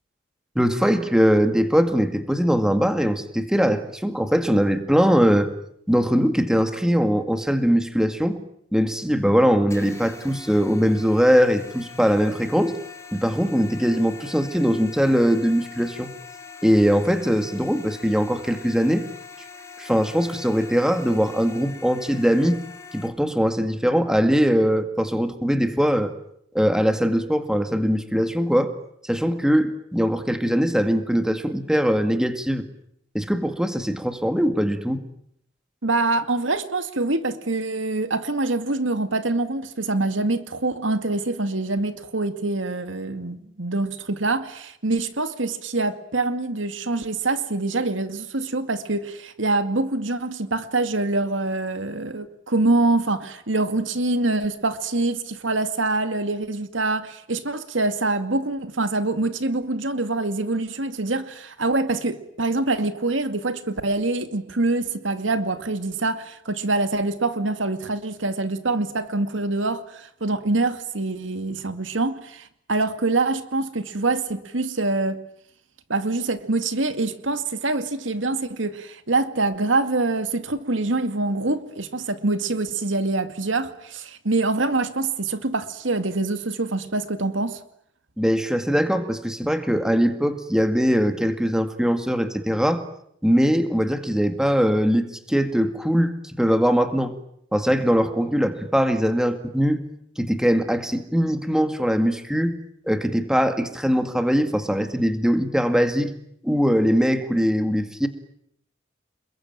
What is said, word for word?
L'autre fois, avec euh, des potes, on était posés dans un bar et on s'était fait la réflexion qu'en fait, il y en avait plein euh, d'entre nous qui étaient inscrits en, en salle de musculation, même si bah voilà, on n'y allait pas tous euh, aux mêmes horaires et tous pas à la même fréquence. Mais par contre, on était quasiment tous inscrits dans une salle euh, de musculation. Et en fait, euh, c'est drôle parce qu'il y a encore quelques années, enfin, je pense que ça aurait été rare de voir un groupe entier d'amis qui pourtant sont assez différents aller euh, enfin, se retrouver des fois euh, euh, à la salle de sport, enfin à la salle de musculation, quoi, sachant que il y a encore quelques années, ça avait une connotation hyper euh, négative. Est-ce que pour toi, ça s'est transformé ou pas du tout? Bah, en vrai, je pense que oui, parce que après, moi, j'avoue, je me rends pas tellement compte parce que ça m'a jamais trop intéressé. Enfin, j'ai jamais trop été euh, dans ce truc-là. Mais je pense que ce qui a permis de changer ça, c'est déjà les réseaux sociaux parce que il y a beaucoup de gens qui partagent leur euh, comment, enfin, leur routine euh, sportive, ce qu'ils font à la salle, les résultats. Et je pense que ça a beaucoup, enfin, ça a beau- motivé beaucoup de gens de voir les évolutions et de se dire ah ouais, parce que par exemple, aller courir, des fois tu peux pas y aller, il pleut, c'est pas agréable. Bon, après, je dis ça, quand tu vas à la salle de sport, faut bien faire le trajet jusqu'à la salle de sport, mais c'est pas comme courir dehors pendant une heure, c'est c'est un peu chiant. Alors que là, je pense que tu vois, c'est plus. Euh, bah, faut juste être motivé. Et je pense que c'est ça aussi qui est bien, c'est que là, tu as grave euh, ce truc où les gens ils vont en groupe, et je pense que ça te motive aussi d'y aller à plusieurs. Mais en vrai, moi, je pense que c'est surtout parti euh, des réseaux sociaux. Enfin, je sais pas ce que t'en penses. Ben, je suis assez d'accord parce que c'est vrai qu'à l'époque, il y avait euh, quelques influenceurs, et cetera. Mais on va dire qu'ils n'avaient pas euh, l'étiquette cool qu'ils peuvent avoir maintenant. Enfin, c'est vrai que dans leur contenu, la plupart, ils avaient un contenu qui était quand même axé uniquement sur la muscu, euh, qui n'était pas extrêmement travaillé. Enfin, ça restait des vidéos hyper basiques où euh, les mecs ou les, ou les filles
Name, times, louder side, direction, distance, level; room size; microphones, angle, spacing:
voice 1, 0.6-5.5 5.9-8.4 8.7-12.8 13.1-16.1 16.6-19.1 19.8-22.6 22.9-26.1 26.5-28.7 29.0-32.6 33.1-35.0 88.2-92.9 93.2-97.1 97.5-99.8 100.2-102.6 102.9-106.1 106.4-108.1, equal, 5° right, 2.1 m, -21 dB
sound 1, 9.7-23.1, left 5 dB, 15° left, 3.3 m, -43 dB
voice 2, 35.8-75.2 75.9-87.6, right 2 dB, 90° right, 2.2 m, -25 dB
28.5 x 22.0 x 9.1 m
head